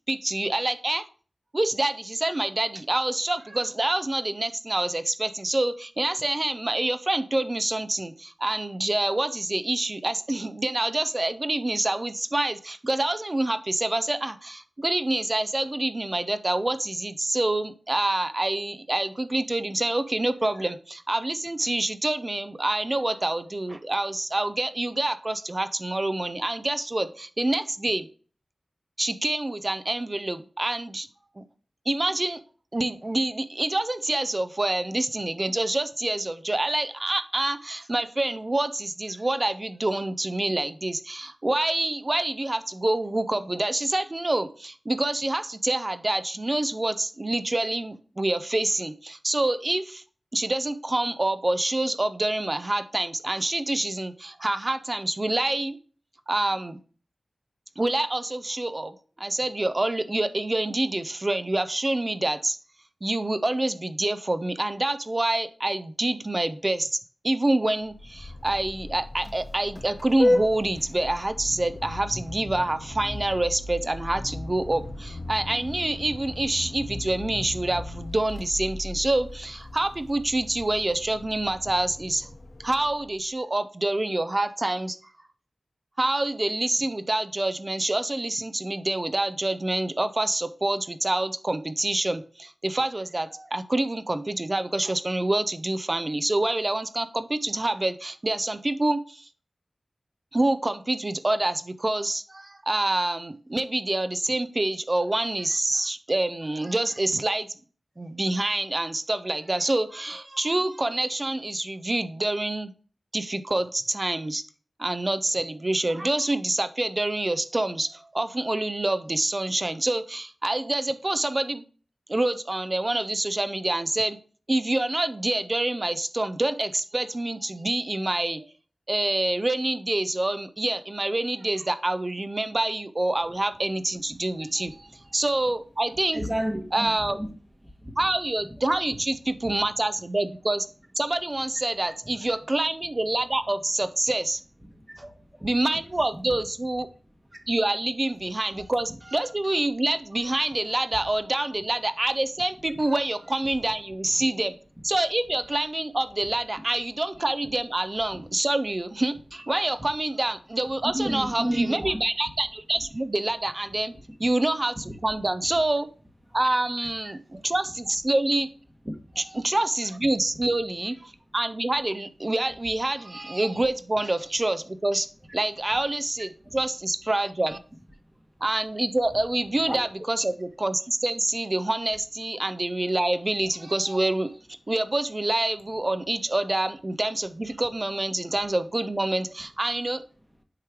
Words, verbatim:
speak to you. I like, eh? Which daddy? She said, my daddy. I was shocked because that was not the next thing I was expecting. So you know, I said, hey, my, your friend told me something, and uh, what is the issue? I, then I'll just say, good evening, sir, with smiles, because I wasn't even happy. So I said, ah, good evening, sir. I said, good evening, my daughter. What is it? So uh, I I quickly told him, said, okay, no problem. I've listened to you. She told me, I know what I'll do. I'll I'll get you get across to her tomorrow morning. And guess what? The next day, she came with an envelope, and imagine the the, the it wasn't tears of um this thing again, it was just tears of joy. I like, ah ah my friend, what is this? What have you done to me like this? Why why did you have to go hook up with that? She said no, because she has to tell her dad. She knows what literally we are facing. So if she doesn't come up or shows up during my hard times, and she too, she's in her hard times, will I um will I also show up? I said, you're all you're you're indeed a friend. You have shown me that you will always be there for me, and that's why I did my best, even when I I I, I, I couldn't hold it, but I had to say I have to give her her final respect, and I had to go up. I, I knew even if she, if it were me, she would have done the same thing. So how people treat you when you're struggling matters. Is how they show up during your hard times, how they listen without judgment. She also listened to me then without judgment, offer support without competition. The fact was that I couldn't even compete with her because she was from a well-to-do family. So why will I want to compete with her? But there are some people who compete with others because um maybe they are on the same page, or one is um just a slight behind and stuff like that. So true connection is revealed during difficult times and not celebration. Those who disappear during your storms often only love the sunshine. So I, there's a post somebody wrote on uh, one of these social media and said, if you are not there during my storm, don't expect me to be in my uh, rainy days, or yeah, in my rainy days, that I will remember you or I will have anything to do with you. So I think exactly. um how you how you treat people matters a lot, because somebody once said that if you're climbing the ladder of success, be mindful of those who you are leaving behind, because those people you've left behind the ladder or down the ladder are the same people when you're coming down you will see them. So if you're climbing up the ladder and you don't carry them along, sorry, when you're coming down, they will also not help you. Maybe by that time you'll just remove the ladder and then you will know how to come down. So um trust is slowly trust is built slowly, and we had a we had we had a great bond of trust, because like I always say, trust is fragile, and it uh, we build that because of the consistency, the honesty, and the reliability, because we were we are both reliable on each other in times of difficult moments, in times of good moments. And you know,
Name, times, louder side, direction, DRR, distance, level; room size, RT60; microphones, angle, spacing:
voice 1, 0.1-1.1 1.5-28.1 29.0-31.1 31.4-31.5 31.9-32.4 32.7-50.0 50.3-55.8 56.3-56.8 57.8-62.6 63.0-67.0 67.2-82.3 82.6-85.0 86.0-99.3 100.3-107.5 108.0-112.7 113.1-114.4 114.8-121.6 122.1-124.2 124.5-128.5 128.9-136.2 136.7-137.2 138.0-140.7 141.0-144.4 145.4-146.9 147.5-154.5 154.8-163.9 164.2-165.9 166.3-168.5 169.2-175.1 175.3-177.6 178.4-184.3 184.7-190.0, right 2 dB, 35° right, 12 dB, 0.6 m, -27 dB
Vehicle horn car horn honking, 67.8-83.2, left 1 dB, 50° left, 1.2 m, -34 dB
voice 2, 136.1-137.3 137.8-137.9 142.1-142.3 144.9-145.5 160.8-162.0 164.8-165.0 167.0-167.5 168.8-169.2 176.4-176.6 179.7-179.8, right 1 dB, 15° right, 4 dB, 1.2 m, -31 dB
8.4 x 3.2 x 4.5 m, 0.40 s
wide cardioid pair, 80°, 0 cm